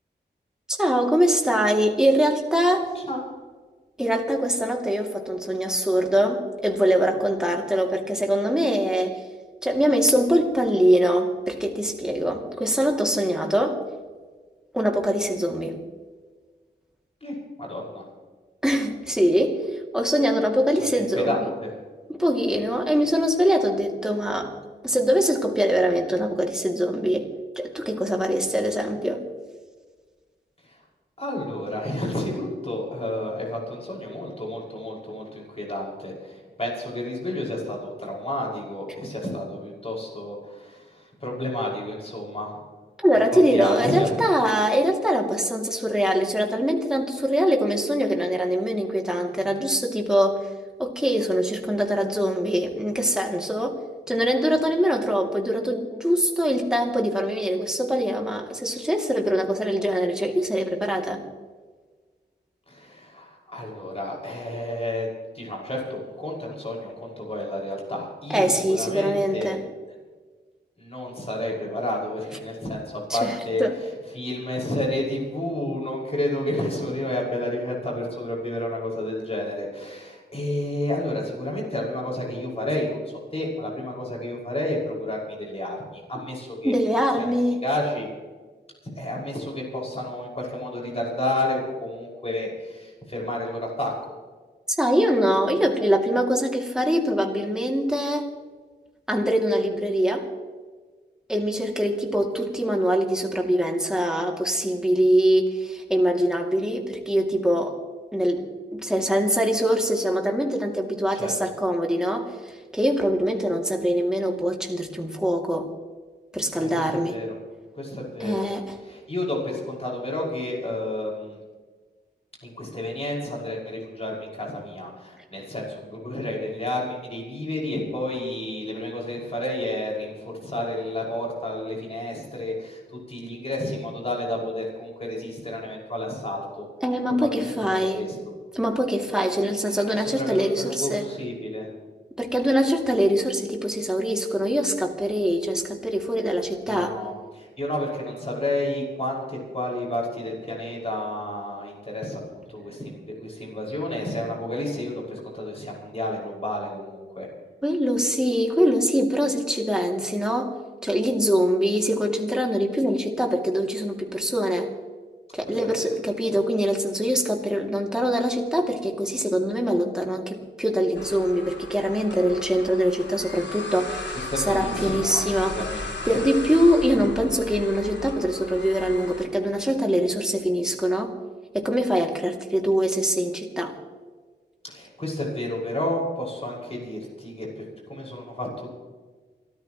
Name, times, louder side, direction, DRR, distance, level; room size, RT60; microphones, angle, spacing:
voice 1, 0.7-2.9 4.0-9.1 9.6-13.8 14.7-15.8 18.6-19.6 19.9-21.4 22.1-24.5 24.8-27.3 27.6-29.2 43.0-50.5 50.8-53.7 54.1-61.2 68.3-69.6 73.1-73.8 86.6-87.6 94.8-98.3 99.1-100.2 101.3-107.8 108.1-108.4 108.7-112.3 112.7-115.7 116.3-117.2 118.2-118.6 136.8-138.0 138.5-141.1 142.2-147.0 157.6-160.5 160.8-164.7 165.3-175.6 176.0-181.1 181.5-183.7, equal, 5° right, 0 dB, 2.7 m, -23 dB
voice 2, 17.2-18.1 20.8-21.7 30.6-30.8 31.2-42.6 43.3-44.2 62.7-69.6 70.8-73.6 74.1-83.0 83.3-86.7 87.2-87.3 87.6-88.1 88.9-93.9 111.1-111.3 116.5-117.4 117.7-118.4 118.8-121.4 122.4-136.7 137.1-138.2 139.6-141.7 146.6-157.3 165.5-165.9 174.1-176.2 184.6-188.7, left 1 dB, 35° left, -3 dB, 6.2 m, -31 dB
sound 1, 170.9-179.2, left 3 dB, 90° left, 2.3 m, -36 dB
28.5 x 14.0 x 3.2 m, 1.4 s
wide cardioid pair, 90°, 18 cm